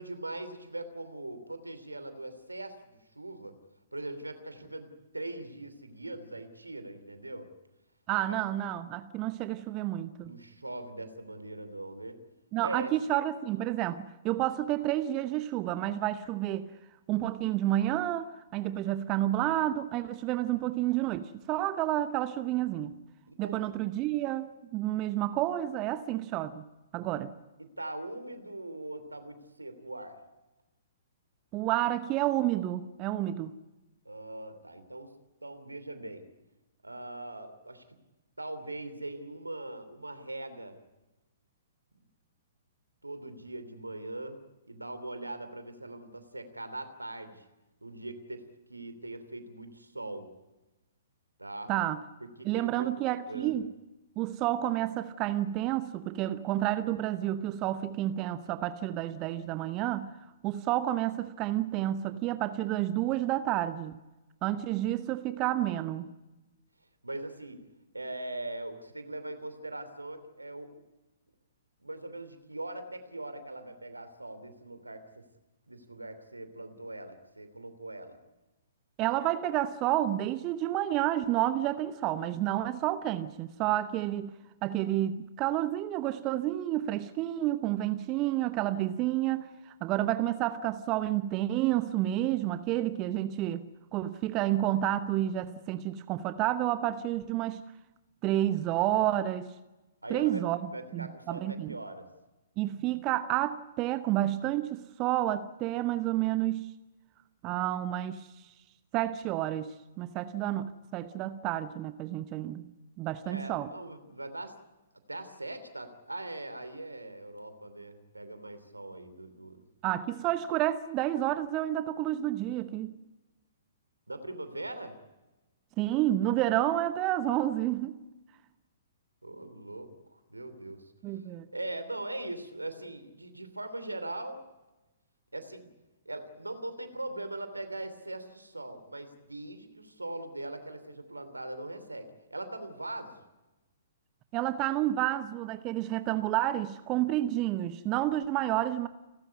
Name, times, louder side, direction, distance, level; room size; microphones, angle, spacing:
voice 1, 0.0-2.7 3.1-3.5 3.9-7.5 8.3-8.4 10.2-12.2 12.6-12.9 23.3-23.6 27.1-27.2 27.6-30.2 34.0-35.1 35.4-36.2 36.8-37.8 38.4-40.8 43.0-44.4 44.7-47.4 47.8-48.4 48.7-50.3 51.4-51.7 52.2-52.9 53.3-53.6 67.0-67.6 67.9-70.7 71.8-75.2 75.7-78.2 100.0-100.4 100.7-102.1 113.2-114.6 115.1-119.7 124.1-124.9 129.2-129.9 130.3-130.8 131.5-134.4 135.3-135.7 136.0-143.2, right 2 dB, 80° right, 3.1 m, -41 dB
voice 2, 8.1-10.3 12.5-16.7 17.1-22.9 23.4-26.7 26.9-27.3 31.5-33.5 51.7-52.0 52.4-53.7 54.2-60.1 60.4-64.0 64.4-66.1 79.0-84.3 84.6-93.6 93.9-97.6 98.2-99.5 100.1-101.8 102.6-106.7 107.4-108.5 108.9-112.6 113.0-113.7 119.8-122.9 125.8-128.0 131.0-131.5 144.3-148.9, right 14 dB, 30° right, 0.9 m, -30 dB
29.5 x 13.0 x 9.4 m
figure-of-eight pair, 115°, 0 cm